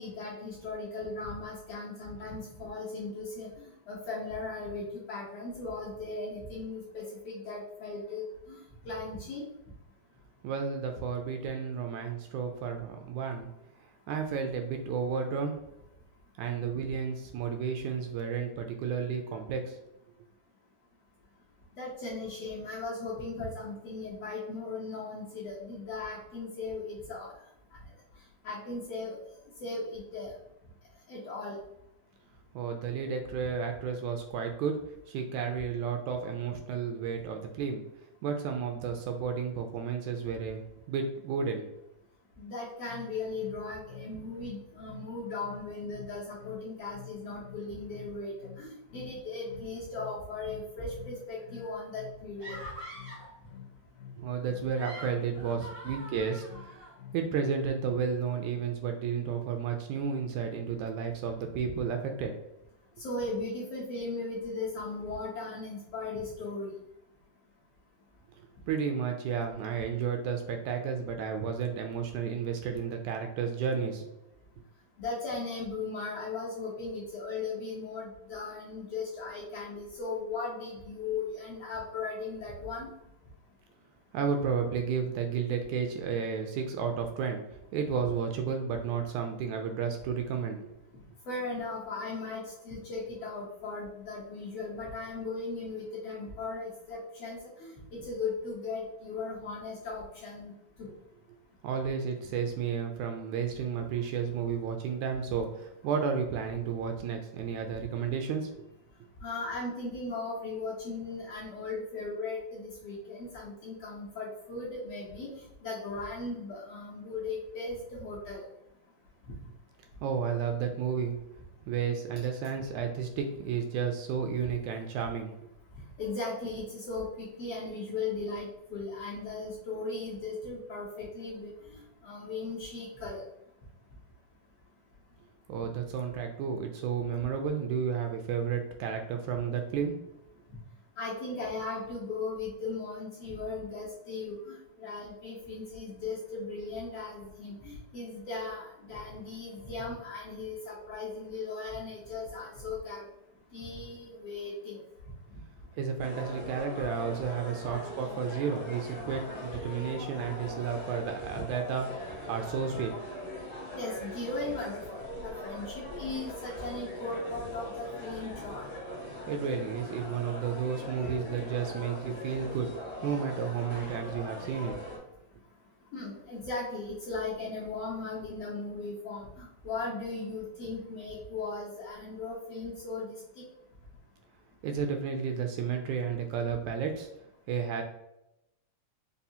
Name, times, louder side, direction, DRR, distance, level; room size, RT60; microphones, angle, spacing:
voice 1, 0.0-8.6 8.8-9.4 21.8-27.3 28.4-29.2 29.6-30.3 31.1-31.6 42.4-52.6 63.0-66.7 75.0-82.9 91.3-100.5 100.8-100.9 105.3-105.4 109.2-115.3 115.6-118.4 126.0-133.2 141.0-153.0 153.5-154.8 163.7-168.7 171.0-171.1 175.9-183.4, left 3 dB, 70° left, -5 dB, 1.6 m, -37 dB
voice 2, 10.4-13.5 14.1-15.6 16.4-19.8 32.5-37.8 38.2-40.6 40.9-41.7 54.2-62.3 68.7-74.1 84.1-87.4 87.7-90.7 101.6-108.7 120.0-121.2 121.7-125.3 135.5-139.9 155.8-162.9 169.3-174.8 184.6-187.1 187.5-187.8, right 6 dB, 80° right, 5 dB, 1.8 m, -32 dB
sound 1, 42.9-57.3, left 8 dB, 85° left, 2.0 m, -48 dB
sound 2, 52.4-53.4 54.5-56.9, equal, 60° right, 0.5 m, -44 dB
sound 3, 156.0-175.0, left 1 dB, 35° left, 0.7 m, -41 dB
5.4 x 2.4 x 2.7 m, 0.84 s
omnidirectional pair, 3.5 m